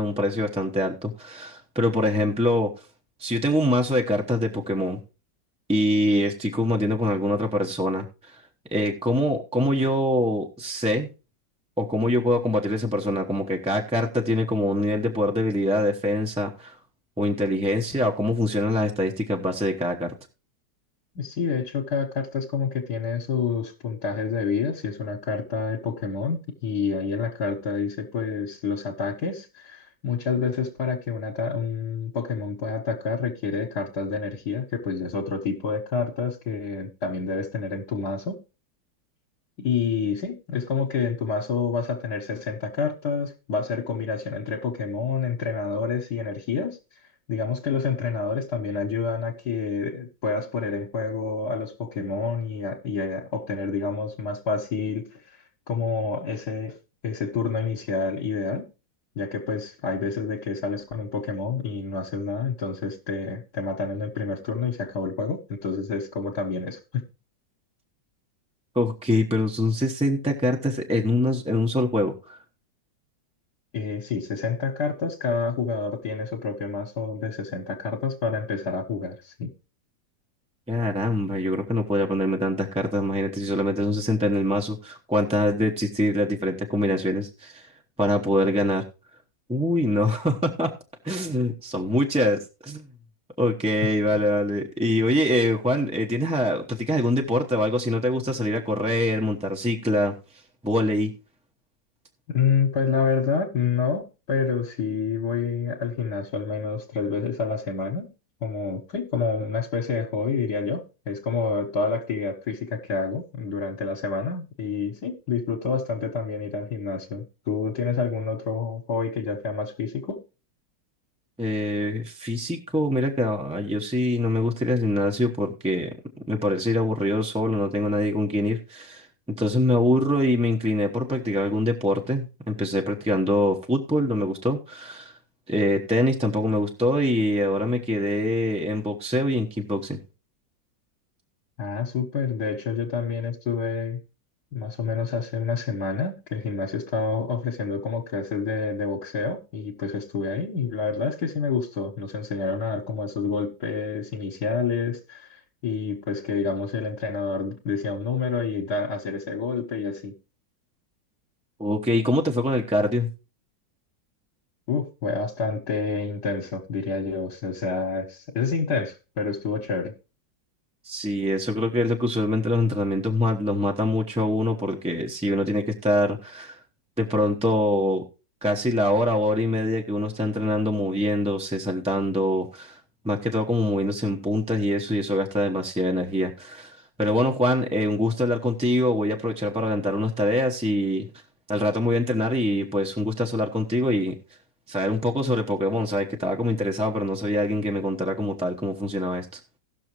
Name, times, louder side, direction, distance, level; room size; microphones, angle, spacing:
voice 1, 0.0-2.7 3.2-5.0 5.7-8.4 8.7-11.1 11.8-16.8 17.2-20.1 68.7-72.4 80.7-87.7 88.0-88.8 89.5-90.7 91.0-92.9 93.4-100.1 100.6-101.1 121.4-125.9 126.3-129.1 129.4-135.1 135.5-140.0 161.6-163.1 170.8-176.6 177.0-178.0 178.4-182.8 183.0-191.1 191.5-194.1 194.7-199.3, left 1 dB, 5° right, 0.6 m, -24 dB
voice 2, 21.2-38.4 39.6-46.8 47.3-55.1 55.7-56.7 57.0-58.7 59.2-67.0 73.7-79.5 102.3-108.1 108.4-120.2 141.6-144.0 144.5-160.1 164.7-169.9, left 5 dB, 60° left, 1.7 m, -28 dB
18.0 x 6.3 x 3.1 m
omnidirectional pair, 2.0 m